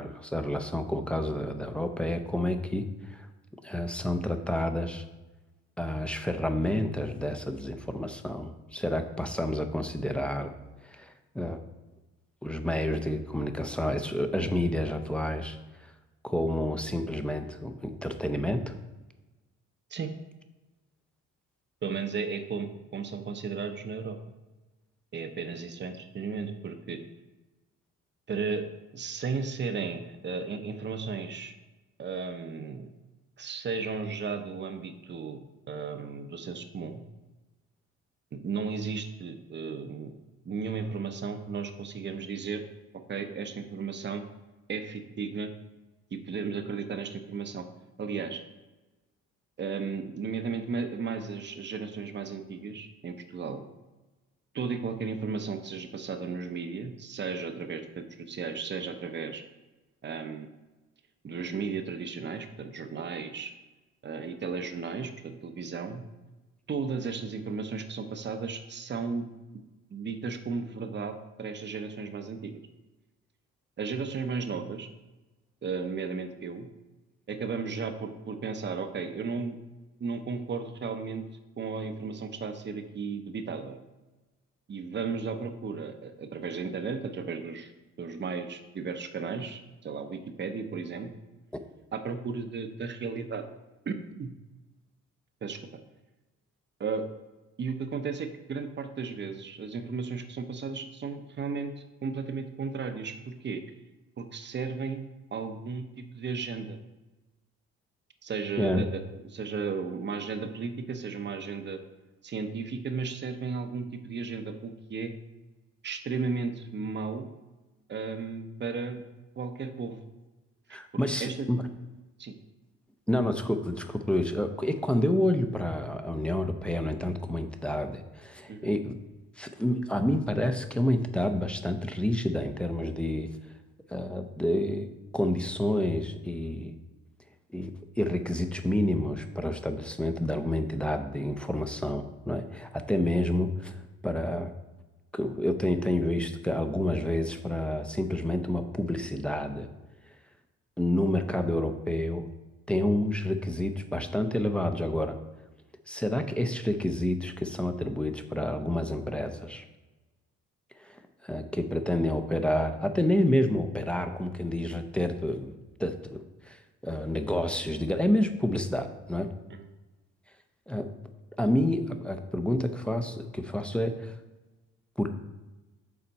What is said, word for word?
nossa relação com o caso da, da Europa é como é que uh, são tratadas as ferramentas dessa desinformação. Será que passamos a considerar uh, os meios de comunicação, as, as mídias atuais, como simplesmente um entretenimento? Sim. Pelo menos é, é como, como são considerados na Europa. É apenas isso, é entretenimento, porque para, sem serem uh, informações um, que sejam já do âmbito um, do senso comum, não existe uh, nenhuma informação que nós consigamos dizer, ok, esta informação é fidedigna e podemos acreditar nesta informação. Aliás, um, nomeadamente mais as gerações mais antigas em Portugal, toda e qualquer informação que seja passada nos mídias, seja através de redes sociais, seja através um, dos mídias tradicionais, portanto jornais uh, e telejornais, portanto televisão, todas estas informações que são passadas são ditas como verdade para estas gerações mais antigas. As gerações mais novas, uh, nomeadamente eu, acabamos já por, por pensar, ok, eu não, não concordo realmente com a informação que está a ser aqui debitada. E vamos à procura, através da internet, através dos, dos mais diversos canais, sei lá, a Wikipédia, por exemplo, à procura de, da realidade. Peço desculpa. Uh, e o que acontece é que, grande parte das vezes, as informações que são passadas são realmente completamente contrárias. Porquê? Porque servem a algum tipo de agenda. Seja, yeah. seja uma agenda política, seja uma agenda científica, mas servem a algum tipo de agenda, o que é extremamente mau um, para qualquer povo. Porque mas esta... Sim. Não, não, desculpe, desculpe, Luís. E quando eu olho para a União Europeia, no entanto, como uma entidade, uhum. a mim parece que é uma entidade bastante rígida em termos de, de condições e e requisitos mínimos para o estabelecimento de alguma entidade de informação, não é? Até mesmo para, eu tenho, tenho visto que algumas vezes para simplesmente uma publicidade no mercado europeu tem uns requisitos bastante elevados. Agora, será que esses requisitos que são atribuídos para algumas empresas uh, que pretendem operar, até nem mesmo operar, como quem diz, ter... ter, ter Uh, negócios, de, é mesmo publicidade, não é? Uh, a mim, a, a pergunta que faço, que faço é por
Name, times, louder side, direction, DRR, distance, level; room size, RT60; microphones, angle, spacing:
voice 1, 0.0-3.3 3.6-5.0 5.8-10.5 10.8-11.6 12.4-15.6 16.2-18.7 108.6-108.9 120.7-121.6 123.1-128.9 129.4-133.3 133.9-134.9 135.1-136.7 137.5-144.5 145.1-149.7 150.8-152.3 152.7-155.2 155.9-159.6 160.8-161.0 161.2-165.5 165.8-169.3 170.7-170.9 171.4-174.1 175.0-175.1, left 1 dB, 5° left, 7 dB, 0.5 m, -29 dB
voice 2, 21.8-24.2 25.1-27.0 28.3-31.5 32.0-32.9 33.4-37.0 38.3-40.1 40.4-42.6 43.1-44.2 44.7-45.5 46.1-47.6 48.0-48.4 49.6-53.6 54.5-59.4 60.0-60.5 61.2-63.5 64.0-66.0 66.7-69.3 69.9-72.6 73.8-74.9 75.6-76.7 77.3-79.6 80.0-81.3 81.6-83.8 84.7-87.7 88.0-91.1 91.9-93.4 93.9-94.3 95.4-95.6 96.8-97.1 97.6-103.6 104.2-106.8 108.2-109.0 109.3-111.8 112.2-115.1 115.8-117.3 117.9-119.0 119.4-120.0 121.2-121.5 122.2-122.3 128.5-128.7 169.5-169.7, right 5 dB, 35° right, 8 dB, 0.7 m, -34 dB
6.9 x 4.3 x 4.0 m, 1.1 s
cardioid pair, 90°, 30 cm